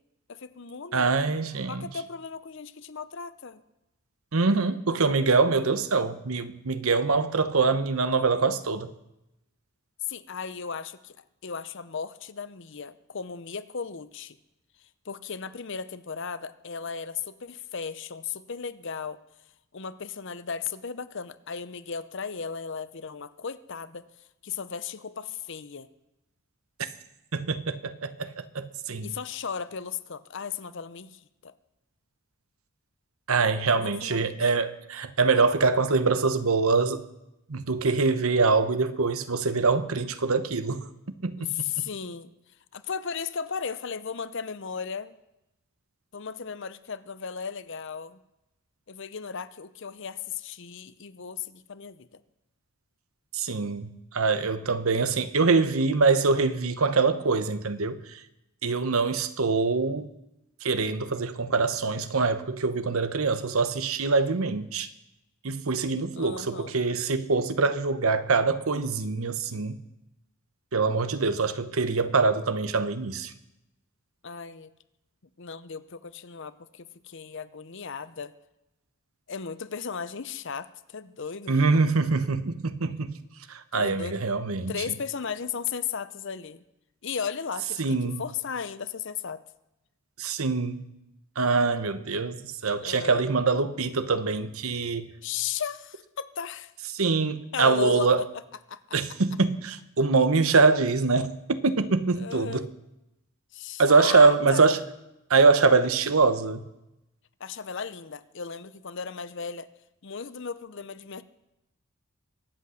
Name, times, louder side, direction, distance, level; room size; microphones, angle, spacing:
voice 1, 0.3-1.2 1.7-3.6 10.1-11.2 11.4-14.4 15.1-19.2 19.7-24.0 24.4-25.9 29.0-31.5 33.8-34.5 41.4-42.3 42.7-45.1 46.1-48.2 48.9-52.2 66.2-66.8 74.2-74.7 75.4-78.3 79.3-81.5 83.7-84.2 84.7-86.6 87.0-89.4 92.8-93.3 95.2-96.7 97.5-98.2 98.7-98.8 102.2-102.7 103.5-104.7 107.4-109.7 110.0-111.2, left 6 dB, 55° left, 0.7 m, -35 dB
voice 2, 0.9-1.9 4.3-8.9 27.3-29.1 33.3-37.0 37.5-40.9 41.2-41.3 53.3-58.2 58.6-60.1 60.6-64.9 65.4-69.8 70.7-73.3 81.5-83.2 83.5-84.7 87.8-88.2 90.2-90.8 91.4-95.1 96.9-98.2 98.9-101.3 101.6-102.7 103.8-104.8 105.3-106.6, right 4 dB, 75° right, 1.0 m, -24 dB
22.5 x 8.4 x 6.4 m
head